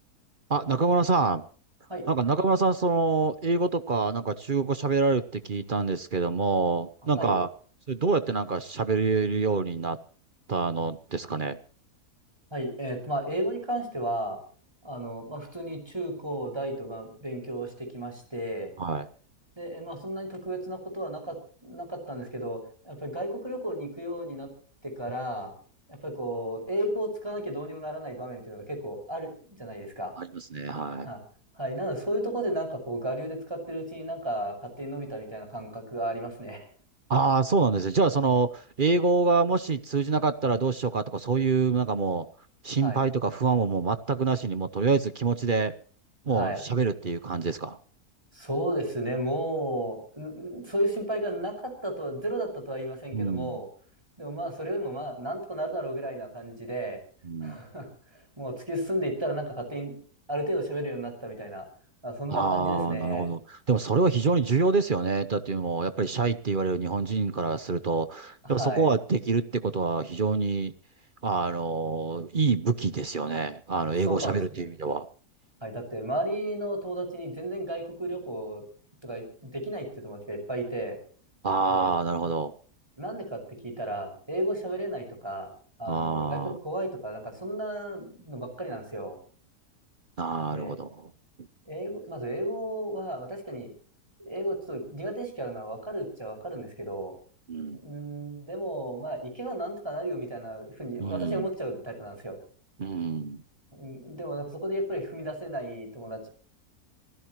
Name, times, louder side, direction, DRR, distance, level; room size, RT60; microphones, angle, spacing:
voice 1, 0.5-1.4 2.1-7.5 7.9-10.0 10.5-11.6 18.8-19.0 30.2-31.1 37.1-42.3 42.6-45.7 46.3-47.8 53.1-53.6 57.2-57.6 62.3-63.4 63.7-70.7 71.2-75.1 81.4-82.5 85.9-86.6 90.2-90.9 97.5-97.8 101.0-101.5 102.8-103.4, right 4 dB, 40° right, 13 dB, 0.9 m, -26 dB
voice 2, 12.5-14.4 14.8-18.7 19.6-21.4 21.6-24.5 24.8-25.5 25.9-30.1 31.0-31.2 31.6-36.7 42.8-43.0 46.3-46.6 48.3-53.7 54.2-57.0 57.4-60.0 60.3-61.7 62.0-63.3 68.4-68.9 74.0-74.7 75.6-78.6 79.0-81.0 81.7-81.9 82.2-82.3 83.0-85.5 85.8-89.2 90.5-90.8 91.7-93.7 94.2-97.1 97.7-102.4 103.7-106.3, right 1 dB, 15° right, 4 dB, 5.9 m, -33 dB
25.0 x 15.5 x 3.1 m, 0.42 s
omnidirectional pair, 1.7 m